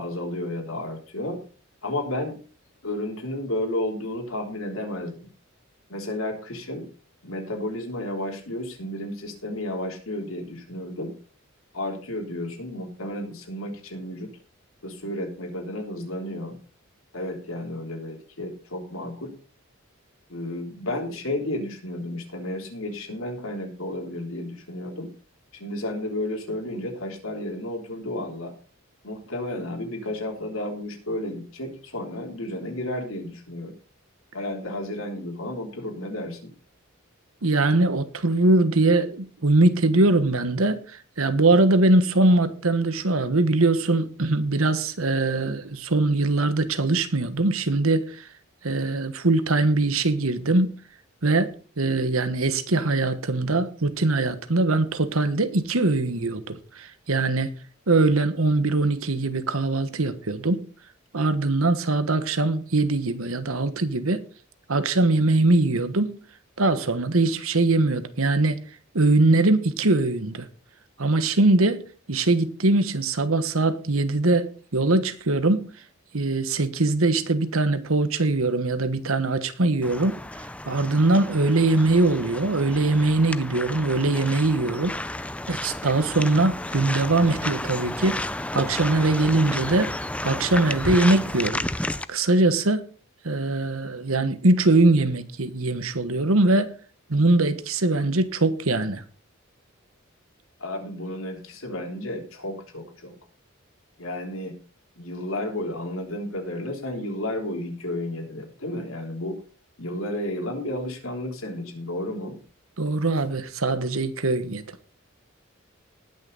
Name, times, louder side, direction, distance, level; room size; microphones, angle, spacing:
voice 1, 0.0-1.4 1.8-2.4 2.8-5.3 5.9-6.9 7.2-11.1 11.7-14.3 14.8-16.6 17.1-19.3 20.3-25.1 25.5-28.5 29.0-33.8 34.3-36.5 100.6-103.1 104.0-104.6 105.0-109.4 109.8-112.4, left 1 dB, 85° left, 3.5 m, -32 dB
voice 2, 37.4-48.3 48.6-50.7 51.2-57.5 57.9-60.6 61.1-64.2 64.7-66.2 66.6-68.6 68.9-70.5 71.0-71.8 72.1-75.7 76.1-80.2 80.7-84.9 85.5-88.2 88.5-89.9 90.2-91.7 92.1-92.9 93.2-96.7 97.1-99.0 112.8-114.8, right 2 dB, 90° right, 1.3 m, -22 dB
sound 1, 79.8-92.0, left 1 dB, 5° left, 0.5 m, -32 dB
19.5 x 6.6 x 4.1 m
head